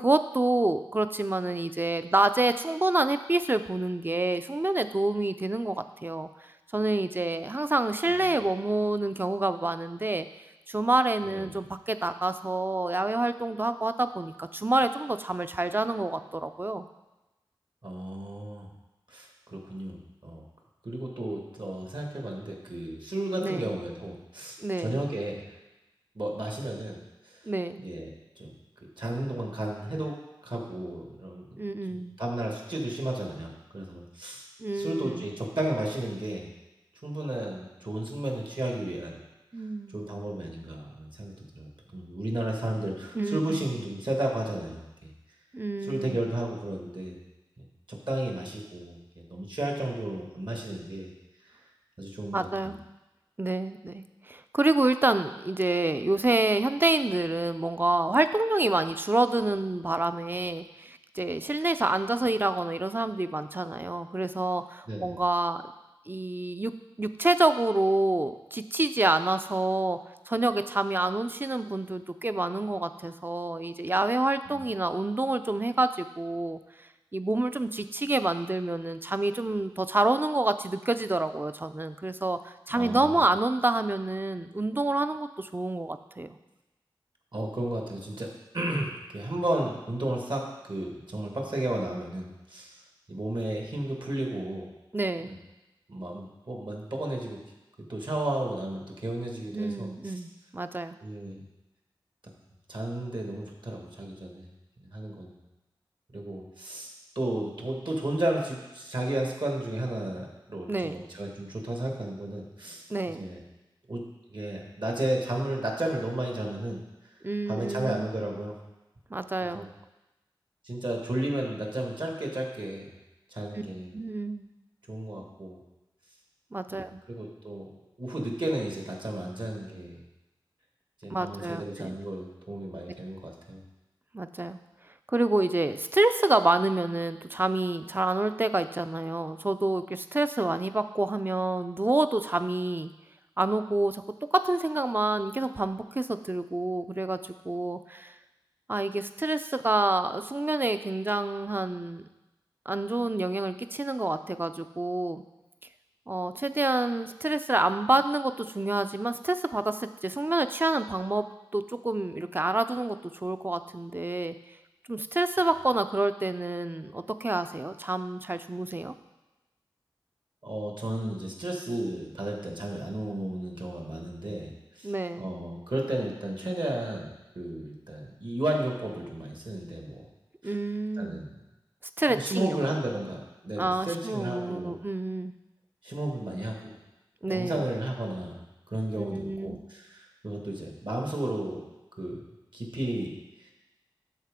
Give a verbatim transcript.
그것도 그렇지만은 이제 낮에 충분한 햇빛을 보는 게 숙면에 도움이 되는 것 같아요. 저는 이제 항상 실내에 머무는 경우가 많은데 주말에는 좀 네. 밖에 나가서 야외 활동도 하고 하다 보니까 주말에 좀 더 잠을 잘 자는 것 같더라고요. 어. 그렇군요. 어 그 그리고 또 어 생각해 봤는데 그 술 같은 네. 경우에도 네. 저녁에 뭐 마시면은 네. 이게 좀 그 자는 동안 간 해독하고 이런 좀 음음. 다음날 숙제도 심하잖아요. 그래서 술도 음. 이제 적당히 마시는 게 충분한 좋은 숙면을 취하기 위한 음. 좋은 방법이 아닌가 하는 생각도 들어요. 보통 우리나라 사람들 음. 술부심이 좀 세다고 하잖아요. 이렇게 술 음. 대결도 하고 그러는데 예 적당히 마시고 이렇게 너무 취할 정도로 안 마시는 게 아주 좋은 것 맞아요. 같아요. 네 네. 그리고 일단 이제 요새 현대인들은 뭔가 활동량이 많이 줄어드는 바람에 이제 실내에서 앉아서 일하거나 이런 사람들이 많잖아요. 그래서 네네. 뭔가 이 육 육체적으로 지치지 않아서 저녁에 잠이 안 오시는 분들도 꽤 많은 것 같아서 이제 야외 음. 활동이나 운동을 좀 해 가지고 이 몸을 좀 지치게 만들면은 잠이 좀 더 잘 오는 것 같이 느껴지더라고요 저는. 그래서 잠이 너무 안 아. 온다 하면은 운동을 하는 것도 좋은 것 같아요. 어 그런 것 같아요. 진짜 이렇게 한 번 운동을 싹 그 정말 빡세게 하고 나면은 이 몸에 힘도 풀리고 예 네. 마음 뻐 많이 뻐근해지고 그 또 샤워하고 나면 또 개운해지기도 해서 음 음. 맞아요. 예 딱 자는데 너무 좋더라고요 자기 전에 하는 거는. 그리고 또 더 또 좋은 잠을 지 자기 위한 습관 중에 하나로 저 네. 제가 좀 좋다고 생각하는 거는 네. 이제 오 이게 낮에 잠을 낮잠을 너무 많이 자면은 밤에 잠이 안 음. 오더라고요. 맞아요. 그래서 진짜 졸리면 낮잠을 짧게 짧게 자는 게 음. 좋은 것 같고 예 맞아요. 그리고 또 오후 늦게는 이제 낮잠을 안 자는 게 이제 밤을 맞아요. 제대로 네. 자는 걸 도움이 많이 네. 되는 것 같아요. 맞아요. 그리고 이제 스트레스가 많으면은 또 잠이 잘 안 올 때가 있잖아요. 저도 이렇게 스트레스 많이 받고 하면 누워도 잠이 안 오고 자꾸 똑같은 생각만 계속 반복해서 들고 그래 가지고 아 이게 스트레스가 숙면에 굉장한 안 좋은 영향을 끼치는 것 같아 가지고 어 최대한 스트레스를 안 받는 것도 중요하지만 스트레스 받았을 때 숙면을 취하는 방법도 쪼끔 이렇게 알아두는 것도 좋을 것 같은데 좀 스트레스 받거나 그럴 때는 어떻게 하세요? 잠 잘 주무세요? 어 저는 이제 스트레스 받을 때 잠이 안 오는 경우가 많은데 네. 어 그럴 때는 일단 최대한 그 일단 이완요법을 좀 많이 쓰는데 뭐 음. 일단은 뭐 스트레칭 이런 심호흡을 거. 한다든가 네 아 스트레칭을 심호흡. 하고 음음. 심호흡을 많이 하고 네. 명상을 하거나 그런 경우도 음. 있고 그리고 또 이제 마음속으로 그 깊이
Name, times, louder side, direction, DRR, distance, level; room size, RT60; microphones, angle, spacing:
voice 1, 0.0-10.3 10.7-16.8 23.4-23.6 24.6-25.0 27.5-27.8 31.6-32.2 34.6-35.3 39.5-40.0 43.2-43.7 45.5-46.2 52.3-52.8 53.4-65.6 66.1-66.7 67.0-70.0 70.3-76.6 77.1-86.4 94.9-95.4 99.5-100.9 110.7-111.0 112.9-113.3 117.2-118.1 119.1-119.7 123.5-123.6 123.9-124.5 126.5-127.0 131.1-131.9 134.1-134.6 135.1-142.9 143.4-144.0 144.3-148.1 148.7-152.1 152.7-155.2 156.1-161.3 161.5-164.3 164.9-168.9 174.8-175.3 180.4-181.2 182.0-182.7 183.6-185.3 187.2-187.6 189.0-189.6, right 2 dB, 25° right, 10 dB, 0.4 m, -28 dB
voice 2, 17.8-18.7 19.1-20.4 20.8-25.4 26.1-27.0 27.2-27.5 27.8-28.1 28.4-28.5 29.0-30.2 30.4-31.5 31.9-34.5 34.7-36.5 37.0-39.1 39.9-45.1 45.8-47.2 47.6-51.1 51.5-51.6 52.0-52.7 64.9-65.1 74.5-74.6 82.7-83.2 87.3-92.8 93.1-94.7 95.2-95.4 95.9-97.4 97.9-100.1 101.0-101.4 102.7-104.5 104.9-105.3 106.1-113.4 113.9-114.0 114.3-117.1 117.5-118.5 119.5-119.7 120.6-122.9 123.3-123.9 124.9-125.6 126.7-127.7 128.0-130.0 131.0-133.6 170.4-180.1 180.4-180.5 181.0-181.3 182.1-184.7 185.8-186.8 187.2-188.4 188.7-191.6 191.9-192.2 192.5-193.1 193.4-193.5, right 1 dB, 65° right, 0 dB, 1.6 m, -33 dB
12.5 x 4.1 x 3.6 m, 1.0 s
cardioid pair, 40°, 9 cm